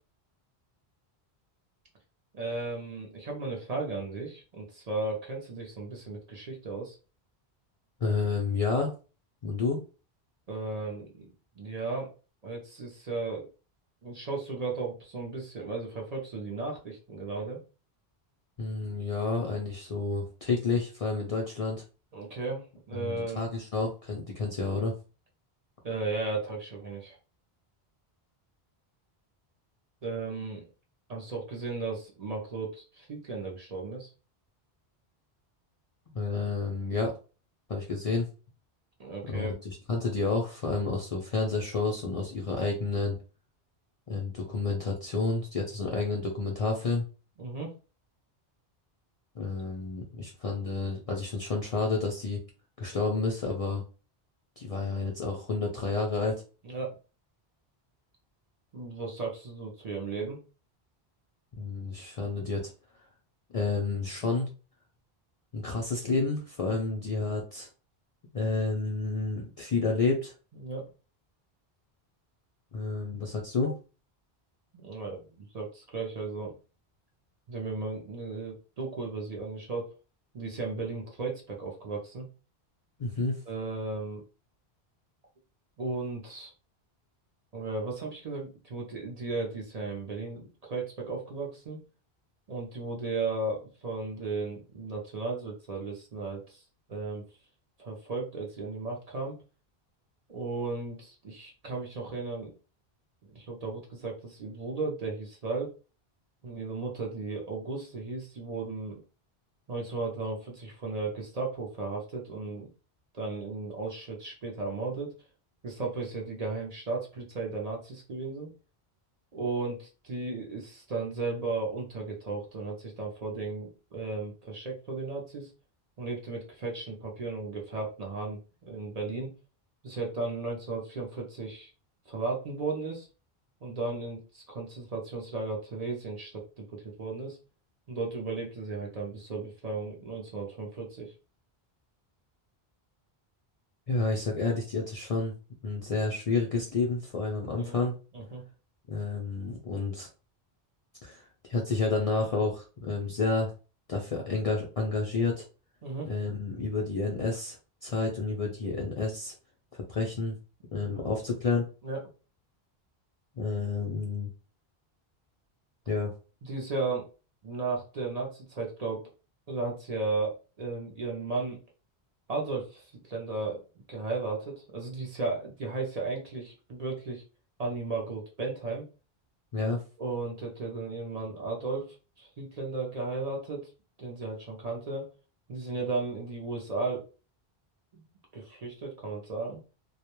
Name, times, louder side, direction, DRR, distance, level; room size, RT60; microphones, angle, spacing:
voice 1, 2.3-7.0 10.5-11.3 11.6-12.1 12.4-13.5 14.0-17.6 22.1-23.5 25.8-27.2 30.0-30.7 31.1-34.1 39.0-39.5 47.4-47.7 56.6-57.0 58.7-60.4 66.7-66.8 70.6-70.8 74.7-76.6 77.5-79.9 80.3-82.3 83.5-84.2 85.8-86.5 87.5-91.8 92.5-96.6 96.9-97.2 97.8-99.4 100.3-102.5 103.2-105.7 106.4-109.0 109.7-112.7 113.1-115.1 115.6-118.5 119.3-125.5 126.0-129.3 129.8-131.7 132.1-133.1 133.6-137.4 137.9-141.1 147.6-147.8 148.1-148.4 155.8-156.1 161.8-162.0 166.4-167.0 167.4-169.0 169.5-171.6 172.3-173.6 173.9-177.2 177.6-178.9 180.0-183.7 184.0-185.1 185.5-187.0 187.9-188.0 188.3-189.6, right 3 dB, 50° right, -1 dB, 0.5 m, -35 dB
voice 2, 8.0-8.9 9.4-9.8 18.6-21.8 22.9-24.9 36.1-37.1 37.7-38.3 39.2-43.2 44.1-47.0 49.4-52.4 52.8-53.8 54.6-56.4 61.6-62.7 63.5-64.5 65.5-67.7 68.3-70.3 72.7-73.7 83.0-83.4 143.9-145.3 145.6-148.0 148.9-150.1 151.0-153.5 153.9-155.4 156.1-157.6 157.8-159.3 159.7-160.3 160.7-161.6 163.4-164.3 165.9-166.1 179.5-179.8, left 3 dB, 55° left, -1 dB, 0.4 m, -30 dB
2.3 x 2.1 x 2.9 m, 0.34 s
omnidirectional pair, 1.0 m